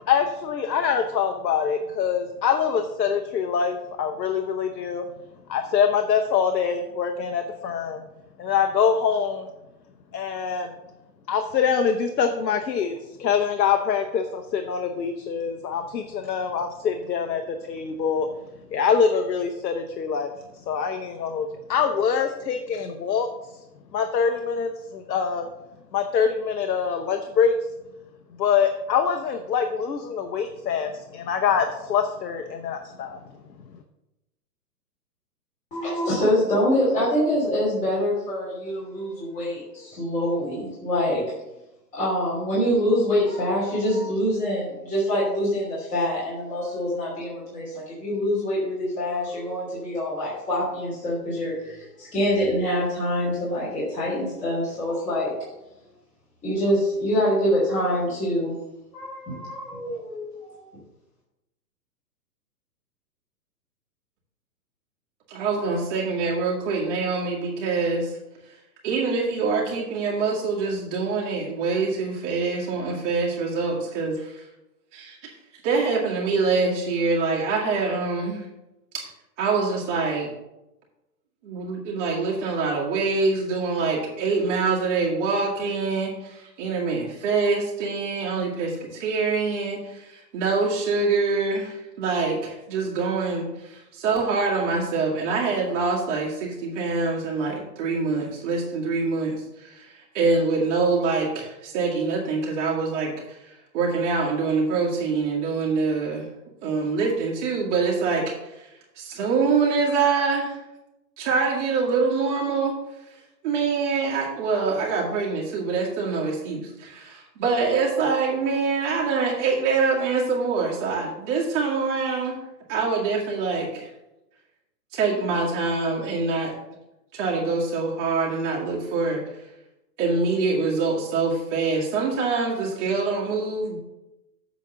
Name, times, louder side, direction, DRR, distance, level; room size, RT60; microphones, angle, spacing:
voice 1, 0.1-5.0 5.5-8.0 8.4-9.5 10.1-10.7 11.3-18.3 18.7-20.3 20.7-23.3 23.9-25.5 25.9-27.5 28.4-33.2, left 6 dB, 75° left, 6 dB, 0.9 m, -24 dB
voice 2, 35.7-41.2 41.9-55.4 56.4-58.6 58.9-60.7, left 1 dB, 15° left, -9 dB, 3.0 m, -25 dB
voice 3, 65.3-68.1 68.8-74.3 74.9-75.2 75.6-78.5 78.9-79.0 79.4-80.3 81.4-99.9 100.1-103.1 103.7-106.3 106.6-108.7 109.0-110.6 111.2-112.8 113.4-122.4 122.7-123.9 124.9-126.5 127.1-129.2 130.0-133.8, right 4 dB, 45° right, -4 dB, 2.2 m, -25 dB
8.2 x 4.1 x 6.8 m, 0.94 s
hypercardioid pair, 140°, 50 cm